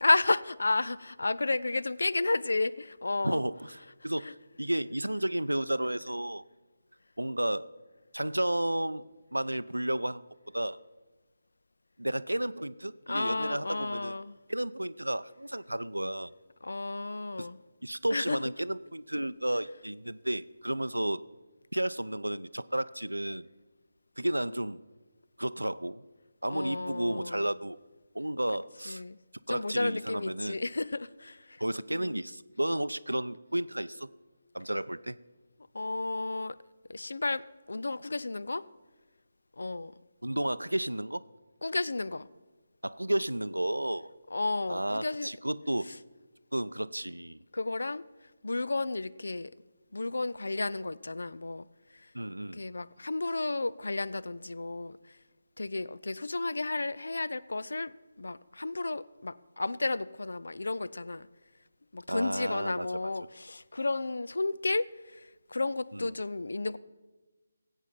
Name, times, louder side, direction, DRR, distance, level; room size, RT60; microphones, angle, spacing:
voice 1, 0.0-3.4 4.2-4.3 13.1-14.4 16.6-17.6 18.1-18.4 26.5-27.5 28.9-29.2 29.5-31.6 31.9-32.2 35.7-36.5 36.9-38.6 39.6-39.9 41.6-42.3 44.3-45.3 47.5-48.0 48.4-49.5 49.9-51.7 52.5-55.0 55.6-57.9 58.2-61.3 61.9-66.8, left 2 dB, 70° left, 16 dB, 0.4 m, -32 dB
voice 2, 3.2-6.4 7.2-7.7 8.1-9.1 9.3-10.3 10.5-10.8 12.0-14.1 14.5-16.3 17.4-17.5 17.8-21.2 21.7-23.5 24.2-24.8 25.4-26.0 26.4-27.8 28.1-29.0 29.5-30.6 31.6-34.1 34.5-35.2 40.2-41.2 42.8-44.1 44.7-45.9 46.5-47.4 52.1-52.6 62.1-62.9 65.9-66.1, right 1 dB, 85° right, 16 dB, 0.4 m, -32 dB
16.0 x 8.2 x 5.8 m, 1.3 s
figure-of-eight pair, 150°, 0 cm